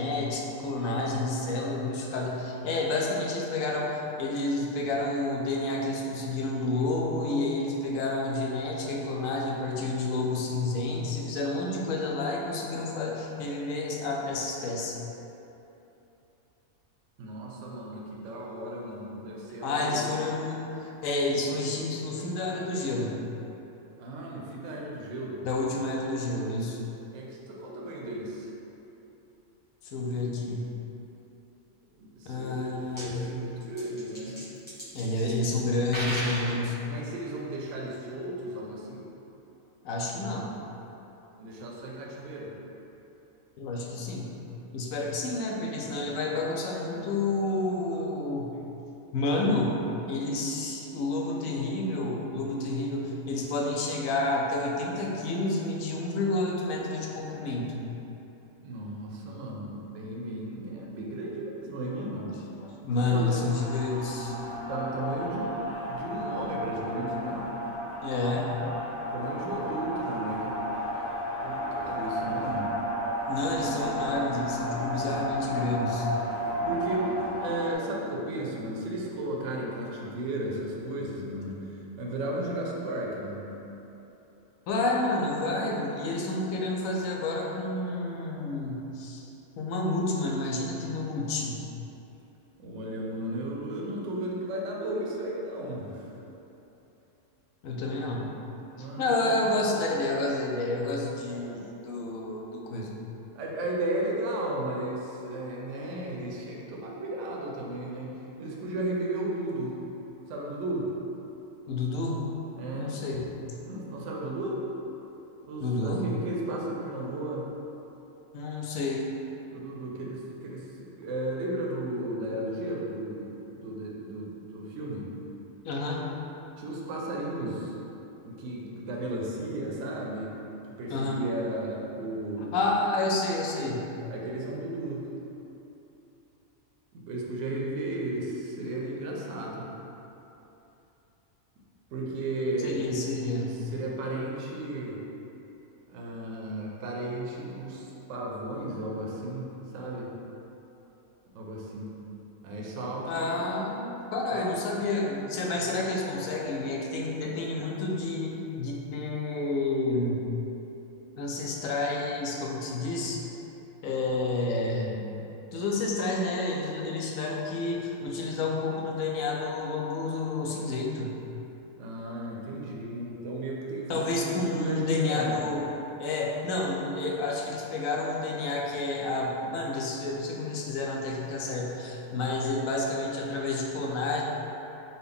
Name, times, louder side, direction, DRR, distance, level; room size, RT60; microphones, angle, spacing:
voice 1, 0.0-15.0 19.6-23.2 25.4-26.8 29.8-30.6 32.2-33.3 34.9-36.8 39.8-40.5 43.6-44.3 44.7-48.5 49.1-49.7 50.1-57.8 61.9-62.3 62.6-64.3 68.0-68.5 73.3-76.1 84.7-89.2 89.6-91.6 97.6-98.3 99.0-102.9 111.7-112.2 112.7-113.2 115.6-116.0 118.3-119.0 125.6-126.1 130.9-131.2 132.5-133.8 142.6-143.6 153.1-160.2 161.2-163.2 163.8-165.1 165.5-171.1 173.9-175.6 176.0-184.2, left 2 dB, 80° left, -1 dB, 1.0 m, -30 dB
voice 2, 17.2-20.2 24.0-25.4 27.1-28.5 31.9-34.4 36.8-39.1 41.4-42.5 58.6-62.3 62.9-63.5 64.7-65.5 65.8-67.4 69.1-70.5 71.4-72.7 76.6-83.5 92.6-96.1 98.7-99.7 101.6-101.7 103.3-108.1 108.4-109.8 110.3-110.9 112.6-113.0 113.6-114.6 115.4-117.5 119.5-125.1 126.6-127.8 128.2-130.3 130.7-132.6 134.1-135.1 136.9-139.7 141.9-142.8 143.4-145.0 145.9-150.1 151.3-151.9 152.4-153.5 154.3-154.5 171.8-175.4, right 1 dB, 70° right, -2 dB, 0.8 m, -34 dB
sound 1, 32.5-32.6 32.8-33.1 33.6-35.5 35.8-36.6, right 1 dB, 10° left, 1.0 m, -35 dB
sound 2, 63.1-77.7, equal, 55° left, 0.6 m, -33 dB
3.9 x 2.3 x 3.4 m, 3.0 s
omnidirectional pair, 1.4 m